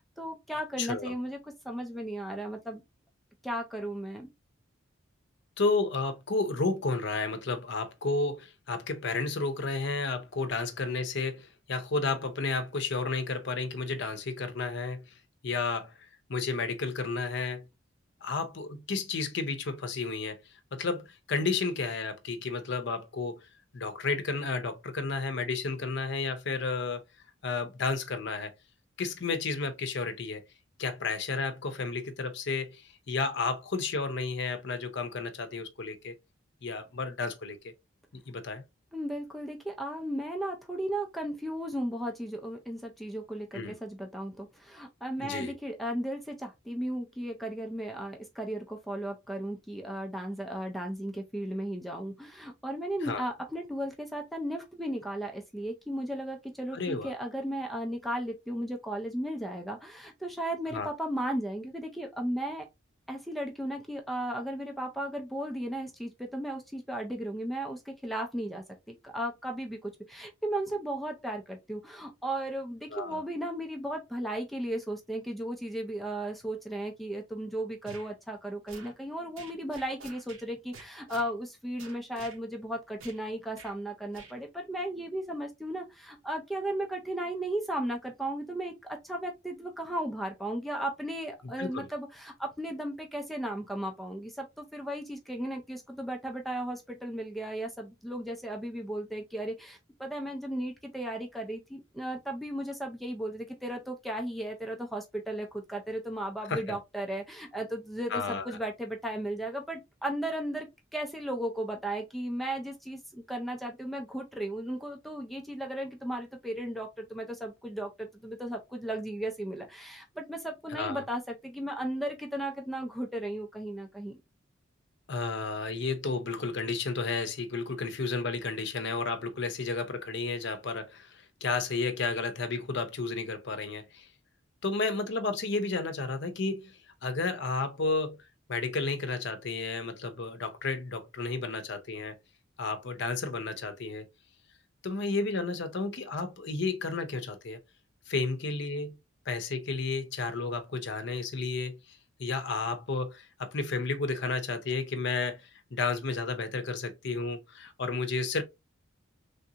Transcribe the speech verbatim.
तो क्या करना चाहिए? अच्छा। मुझे कुछ समझ में नहीं आ रहा है मतलब क्या करूँ मैं? तो आपको रोक कौन रहा है? मतलब आपको आपके पेरेंट्स रोक रहे हैं आपको डांस करने से या खुद आप अपने आप को श्योर नहीं कर पा रही हैं कि मुझे डांस ही करना है या मुझे मेडिकल करना है? आप किस चीज़ के बीच में फँसी हुई हैं? मतलब कंडीशन क्या है आपकी कि मतलब आपको डॉक्टरेट करना डॉक्टर करना है, मेडिसिन करना है या फिर अ, डांस करना है? किस में चीज़ में आपकी श्योरिटी है? क्या प्रेशर है आपको फैमिली की तरफ से या आप खुद श्योर नहीं हैं अपना जो काम करना चाहती हैं उसको लेके या बर डांस को लेके? ये बताएँ। बिल्कुल, देखिए अ, मैं ना थोड़ी ना कन्फ्यूज़ हूँ बहुत चीज़ों अ, इन सब चीज़ों को लेकर के हुँ। सच बताऊँ तो। अ, मैं जी। देखिए अ, दिल से चाहती भी हूँ कि ये करियर में अ, इस करियर को फ़ॉलो अप करूँ कि अ, डांस अ, डांसिंग के फ़ील्ड में ही जाऊँ। और मैंने हाँ। अ, अपने ट्वेल्थ के साथ ना निफ्ट भी निकाला इसलिए कि मुझे लगा कि चलो अरे ठीक है वाह! अगर मैं अ, निकाल लेती हूँ मुझे कॉलेज मिल जाएगा, तो शायद मेरे हाँ। पापा मान जाएँ क्योंकि देखिए अब मैं ऐसी लड़की हूँ ना कि अ, अगर मेरे पापा अगर बोल दिए ना इस चीज़ पे तो मैं उस चीज़ पे अडिग रहूँगी, मैं उसके खिलाफ नहीं जा सकती अ, कभी भी कुछ भी। क्योंकि मैं उनसे बहुत प्यार करती हूँ और देखिए वो हाँ। भी ना मेरी बहुत भलाई के लिए सोचते हैं कि जो चीज़ें भी अ, सोच रहे हैं कि तुम जो भी करो अच्छा करो कहीं न कहीं और वो मेरी भलाई के लिए सोच रहे हैं कि अ, उस फ़ील्ड में शायद मुझे बहुत कठिनाई का सामना करना पड़े। पर मैं ये भी समझती हूँ ना अ, कि अगर मैं कठिनाई नहीं सामना कर पाऊँगी तो मैं एक अच्छा व्यक्तित्व कहाँ उभार पाऊँगी या अपने अ, बिल्कुल। मतलब अपने दम पे कैसे नाम कमा पाऊँगी? सब तो फिर वही चीज़ कहेंगे ना कि इसको तो बैठा-बैठाया हॉस्पिटल मिल गया या सब लोग जैसे अभी भी बोलते हैं कि अरे पता है मैं जब नीट की तैयारी कर रही थी अ, तब भी मुझे सब यही बोलते थे कि तेरा तो क्या ही है, तेरा तो हॉस्पिटल है खुद का, तेरे तो माँ-बाप भी डॉक्टर है अ, तो तुझे तो सब कुछ हाँ। बैठे-बैठाए मिल जाएगा। बट अंदर-अंदर कैसे लोगों को बताएँ कि मैं जिस चीज़ करना चाहती हूँ मैं घुट रही हूँ। उनको तो ये चीज़ लग रहा है कि तुम्हारे तो पेरेंट डॉक्टर, तुम्हें तो सब कुछ डॉक्टर, तो तुम्हें तो सब कुछ लग्ज़रियस ही मिला है। बट मैं सबको नहीं हाँ। बता सकती कि मैं अंदर कितना-कितना घुट रही हूँ कहीं न कहीं। अ, ये तो बिल्कुल कंडीशन तो है ऐसी, बिल्कुल कन्फ्यूज़न वाली कंडीशन है और आप बिल्कुल ऐसी जगह पर खड़ी हैं जहाँ पर क्या सही है, क्या गलत है, अभी खुद आप चूज़ नहीं कर पा रही हैं। तो मैं मतलब आपसे ये भी जानना चाह रहा था कि अगर आप मेडिकल नहीं करना चाहती हैं, मतलब डॉक्टरेट डॉक्टर नहीं बनना चाहती हैं, आप डांसर बनना चाहती हैं, तो मैं ये भी जानना चाहता हूँ कि आप ये करना क्यों चाहती हैं? फ़ेम के लिए, पैसे के लिए, चार लोग आपको जाने इसलिए या आप अपनी फ़ैमिली को दिखाना चाहती हैं कि मैं डांस में ज़्यादा बेहतर कर सकती हूँ और मुझे सिर्फ़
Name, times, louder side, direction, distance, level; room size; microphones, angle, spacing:
voice 1, 0.0-2.8 3.4-4.3 38.9-62.7 63.1-124.2, right 1 dB, ahead, 0.5 m, -35 dB
voice 2, 0.8-1.1 5.6-15.1 15.4-17.7 18.2-20.4 20.7-23.5 23.7-27.0 27.4-28.5 29.0-30.5 30.8-36.1 36.6-37.7 38.3-38.6 43.5-43.7 45.2-45.5 53.0-53.2 56.7-57.1 60.7-60.9 72.9-73.2 91.6-91.9 106.5-106.6 108.1-108.6 120.7-121.0 125.1-134.1 134.6-138.2 138.5-142.2 142.6-144.1 144.8-147.6 148.1-149.0 149.3-158.4, left 3 dB, 60° left, 0.7 m, -32 dB
sound 1, 77.8-78.1 78.7-78.9 79.4-80.4 80.7-81.3 81.8-82.4 83.0-83.2 83.5-83.7 84.1-84.3, right 4 dB, 85° right, 0.9 m, -49 dB
3.4 x 2.6 x 2.8 m
head